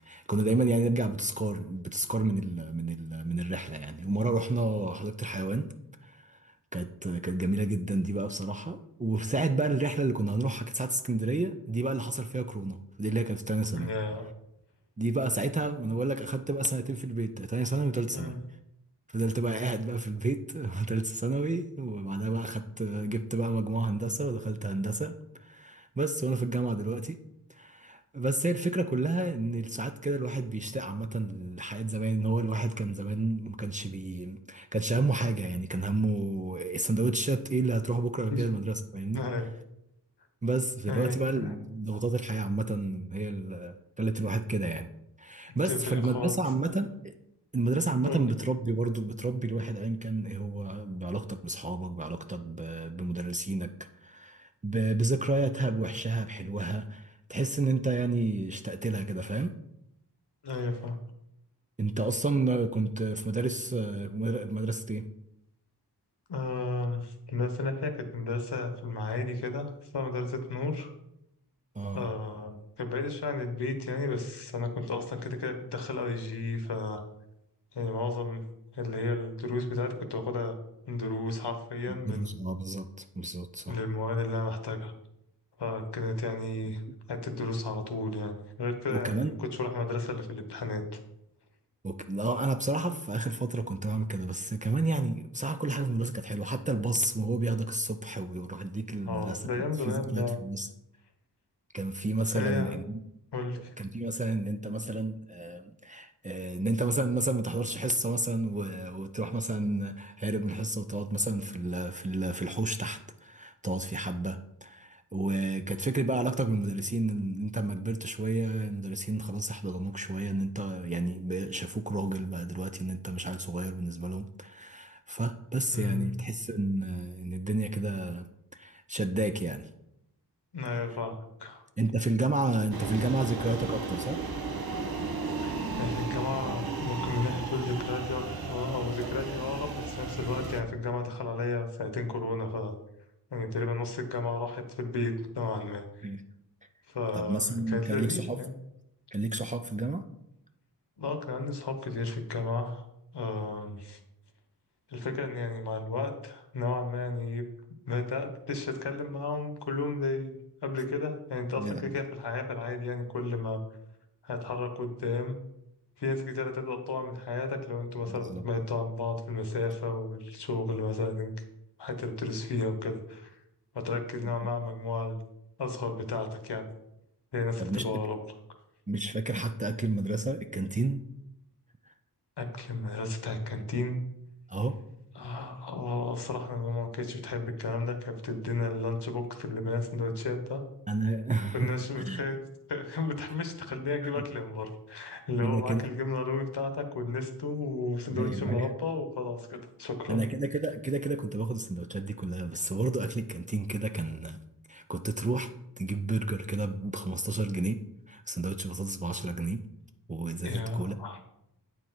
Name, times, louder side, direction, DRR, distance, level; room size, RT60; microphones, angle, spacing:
voice 1, 0.1-5.7 6.0-13.9 15.0-18.4 19.1-27.2 27.5-39.2 40.4-44.9 45.2-47.1 47.5-59.6 61.8-65.1 71.8-72.1 81.9-83.8 88.9-89.3 91.8-99.4 99.8-100.7 101.7-103.0 103.8-129.7 130.7-130.8 131.8-134.2 146.0-146.2 147.1-148.4 149.1-150.0 161.6-162.0 168.1-168.4 177.6-177.8 178.9-181.0 184.5-184.8 190.9-191.7 192.0-192.2 194.0-194.1 195.4-195.8 198.1-198.7 200.1-204.4 204.7-205.5 205.8-207.8 208.1-209.6 210.1-211.0, right 2 dB, 20° right, 8 dB, 0.4 m, -31 dB
voice 2, 13.7-14.3 18.1-18.4 38.3-38.4 39.1-39.4 40.9-41.5 45.6-46.3 46.6-46.7 48.0-48.2 60.4-61.0 66.3-70.9 71.9-77.0 77.7-78.4 78.7-80.6 80.9-82.4 83.7-84.9 85.6-86.8 87.1-91.0 99.1-100.4 102.3-102.7 103.3-103.7 125.7-126.2 130.5-131.6 135.4-142.7 143.3-146.1 146.9-148.5 151.0-152.8 153.1-154.0 154.9-157.4 157.9-160.4 160.6-163.6 164.2-165.4 166.0-171.3 171.8-173.4 173.7-175.2 175.6-176.7 177.3-178.2 182.4-184.0 185.1-190.6 191.5-192.4 192.7-200.2 210.4-211.2, left 3 dB, 75° left, 7 dB, 1.0 m, -33 dB
sound 1, 132.7-140.6, right 4 dB, 60° right, 0.8 m, -35 dB
8.6 x 4.7 x 3.9 m, 0.81 s
wide cardioid pair, 85°, 41 cm